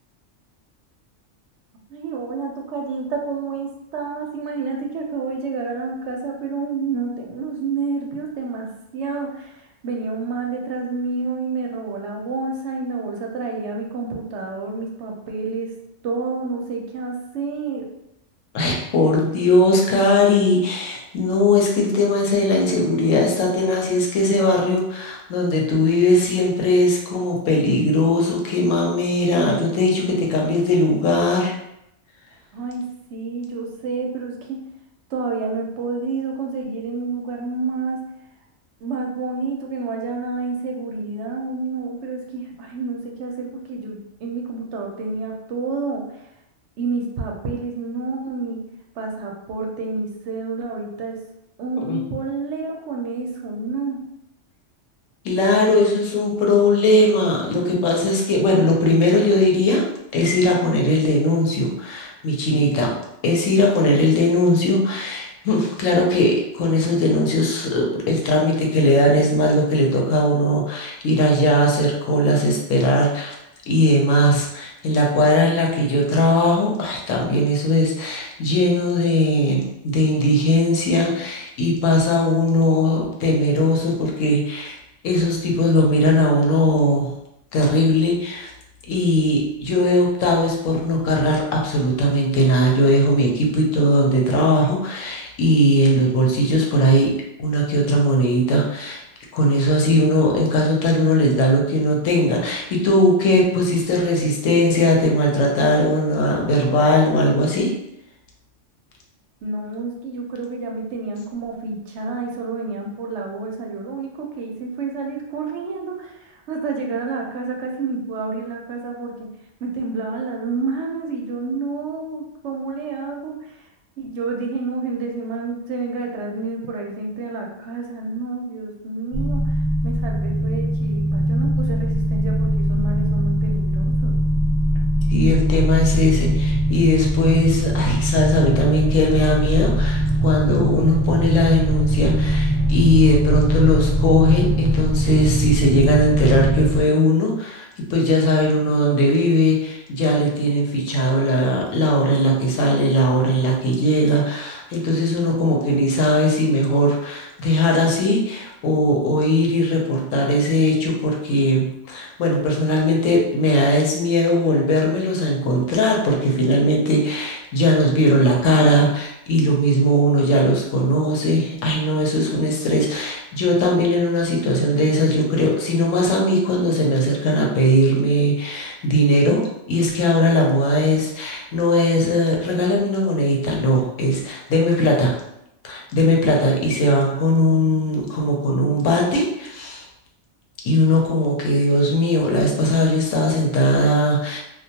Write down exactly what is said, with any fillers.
Ay, hola, tocallita, ¿cómo estás? Imagínate que acabo de llegar a la casa, pero no tengo unos nervios demasiado. Venía un man detrás mío y me robó la bolsa, y la bolsa traía mi computador, mis papeles, todo, no sé qué hacer. Por Dios, Cari, no, es que el tema ese de la inseguridad está tenaz y es que ese barrio donde tú vives siempre es como peligroso, qué mamera. Yo te he dicho que te cambies de lugar. Ay, sí, yo sé, pero es que todavía no he podido conseguir en un lugar más, más bonito, que no haya nada de inseguridad. No, pero es que, ay, no sé qué hacer porque yo en mi computador tenía todo. Y mis papeles, no, mi pasaporte, mi cédula, ahorita es un boleo con eso, no. Claro, eso es un problema. Lo que pasa es que, bueno, lo primero yo diría es ir a poner el denuncio, mi chinita, es ir a poner el denuncio. Mm, Claro que con esos denuncios eh, el trámite que le dan es más lo que le toca a uno ir allá, hacer colas, esperar y demás. En la cuadra en la que yo trabajo, ay, también eso es lleno de, de indigencia y pasa uno temeroso porque esos tipos lo miran a uno terrible y yo he optado es por no cargar absolutamente nada. Yo dejo mi equipo y todo donde trabajo y en los bolsillos por ahí una que otra monedita. Con eso así uno, en caso tal, uno les da lo que uno tenga. ¿Y tú qué pusiste resistencia? ¿Te maltrataron ah, verbal o algo así? No, es que yo creo que ya me tenían como fichada y solo venían por la bolsa. Yo lo único que hice fue salir corriendo hasta llegar a la casa. Casi ni puedo abrir la casa porque me temblaban las manos y yo no, ¿cómo le hago? Y yo dije, no, gente, ese man se venga detrás de mí por ahí se entre a la casa. No, Dios mío, me salvé, fue de chiripa. Yo no puse resistencia porque esos manes son muy peligrosos. Y el tema es ese. Y después, ay, sabes, a mí también que me da miedo cuando uno pone la denuncia y de pronto los cogen, entonces si se llegan a enterar que fue uno, y pues ya saben uno dónde vive, ya le tienen fichado la, la hora en la que sale, la hora en la que llega, entonces uno como que ni sabe si mejor dejar así o, o ir y reportar ese hecho porque, bueno, personalmente me da es miedo volvérmelos a encontrar porque finalmente ya nos vieron la cara y lo mismo uno ya los conoce. Ay, no, eso es un estrés. Yo también en una situación de esas, yo creo, sino más a mí cuando se me acercan a pedirme dinero, y es que ahora la moda es, no es, eh, regálame una monedita, no, es, deme plata, deme plata, y se van con un, como con un bate, y uno como que, Dios mío, la vez pasada yo estaba sentada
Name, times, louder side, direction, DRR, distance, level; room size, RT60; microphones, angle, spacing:
voice 1, 1.9-8.7 8.9-15.7 16.0-17.9 32.3-32.8 33.1-34.6 35.1-38.0 38.8-46.3 46.8-48.6 48.9-51.2 51.6-54.0 109.4-119.3 119.6-123.7 124.0-134.1 137.6-137.8, right 4 dB, 70° right, 1 dB, 0.8 m, -29 dB
voice 2, 18.5-31.5 51.8-52.0 55.2-59.8 60.1-62.9 63.2-73.3 73.7-84.7 85.0-87.1 87.5-88.5 88.9-99.0 99.3-107.7 135.1-179.4 179.7-185.1 185.6-189.8 190.6-194.4, left 1 dB, 90° left, 0 dB, 1.0 m, -19 dB
sound 1, 129.1-146.8, right 1 dB, 30° left, 0.8 m, -20 dB
2.3 x 2.2 x 2.7 m, 0.82 s
omnidirectional pair, 1.3 m